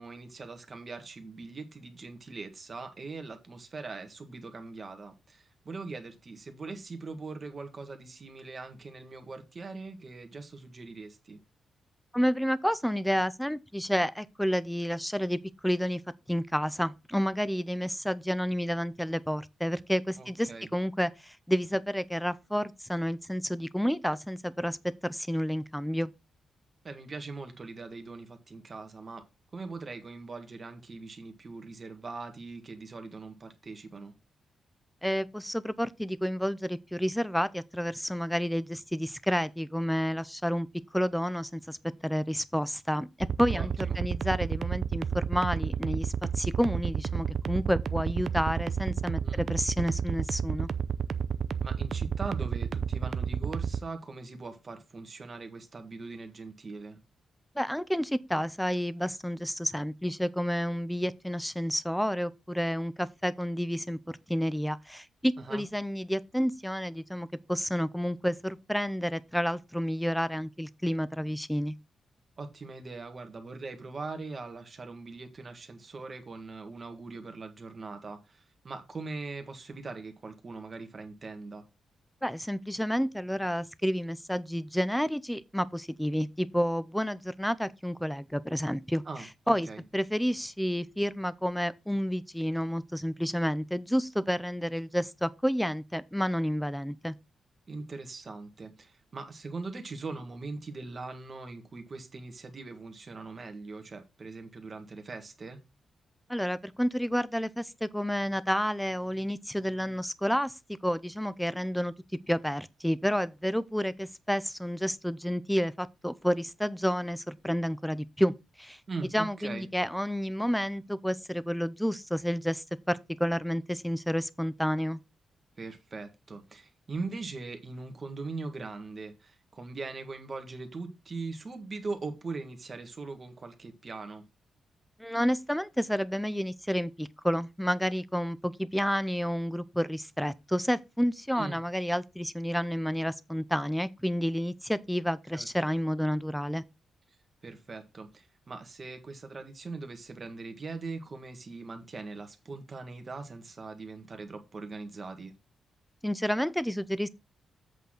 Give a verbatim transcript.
Ho iniziato a scambiarci biglietti di gentilezza e l'atmosfera è subito cambiata. Volevo chiederti, se volessi proporre qualcosa di simile anche nel mio quartiere, che gesto suggeriresti? Come prima cosa un'idea semplice è quella di lasciare dei piccoli doni fatti in casa o magari dei messaggi anonimi davanti alle porte, perché questi Ok, gesti comunque devi sapere che rafforzano il senso di comunità senza però aspettarsi nulla in cambio. beh, mi piace molto l'idea dei doni fatti in casa, ma come potrei coinvolgere anche i vicini più riservati che di solito non partecipano? E posso proporti di coinvolgere i più riservati attraverso magari dei gesti discreti, come lasciare un piccolo dono senza aspettare risposta. E poi anche Ottimo. organizzare dei momenti informali negli spazi comuni, diciamo che comunque può aiutare senza mettere Mm. pressione su nessuno. Ma in città dove tutti vanno di corsa, come si può far funzionare questa abitudine gentile? Beh, anche in città, sai, basta un gesto semplice come un biglietto in ascensore oppure un caffè condiviso in portineria. Piccoli Ah. segni di attenzione, diciamo che possono comunque sorprendere e tra l'altro migliorare anche il clima tra vicini. Ottima idea, guarda, vorrei provare a lasciare un biglietto in ascensore con un augurio per la giornata, ma come posso evitare che qualcuno magari fraintenda? Beh, semplicemente allora scrivi messaggi generici ma positivi, tipo buona giornata a chiunque legga, per esempio. Ah, Poi, ok, se preferisci, firma come un vicino, molto semplicemente, giusto per rendere il gesto accogliente ma non invadente. interessante. Ma secondo te ci sono momenti dell'anno in cui queste iniziative funzionano meglio, cioè per esempio durante le feste? Allora, per quanto riguarda le feste come Natale o l'inizio dell'anno scolastico, diciamo che rendono tutti più aperti, però è vero pure che spesso un gesto gentile fatto fuori stagione sorprende ancora di più. Mm, Diciamo ok. quindi che ogni momento può essere quello giusto se il gesto è particolarmente sincero e spontaneo. Perfetto. Invece in un condominio grande conviene coinvolgere tutti subito oppure iniziare solo con qualche piano? Mhmm, onestamente sarebbe meglio iniziare in piccolo, magari con pochi piani o un gruppo ristretto. Se funziona, Mm, magari altri si uniranno in maniera spontanea e quindi l'iniziativa crescerà certo. in modo naturale. Perfetto. Ma se questa tradizione dovesse prendere piede, come si mantiene la spontaneità senza diventare troppo organizzati? Sinceramente ti suggerisco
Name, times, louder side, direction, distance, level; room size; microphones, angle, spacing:
voice 1, 0.0-11.4 20.2-20.7 26.8-29.2 29.5-34.1 43.5-44.0 49.2-49.4 51.6-57.0 65.4-65.6 72.4-81.6 89.0-89.3 89.7-89.8 97.7-105.6 118.9-119.7 125.6-134.2 141.3-141.6 145.3-145.5 147.4-155.3, right 3 dB, 35° right, 1.6 m, -41 dB
voice 2, 12.1-16.0 16.3-24.8 25.0-26.1 35.0-40.7 40.9-41.8 42.0-50.7 57.6-64.0 64.3-71.8 82.2-89.0 89.5-97.1 106.3-110.5 110.8-111.9 112.3-118.8 119.1-125.0 135.0-146.6 156.0-157.1, equal, ahead, 0.5 m, -30 dB
sound 1, 43.2-53.8, right 7 dB, 55° right, 0.5 m, -30 dB
8.1 x 4.0 x 6.5 m
cardioid pair, 125°, 0 cm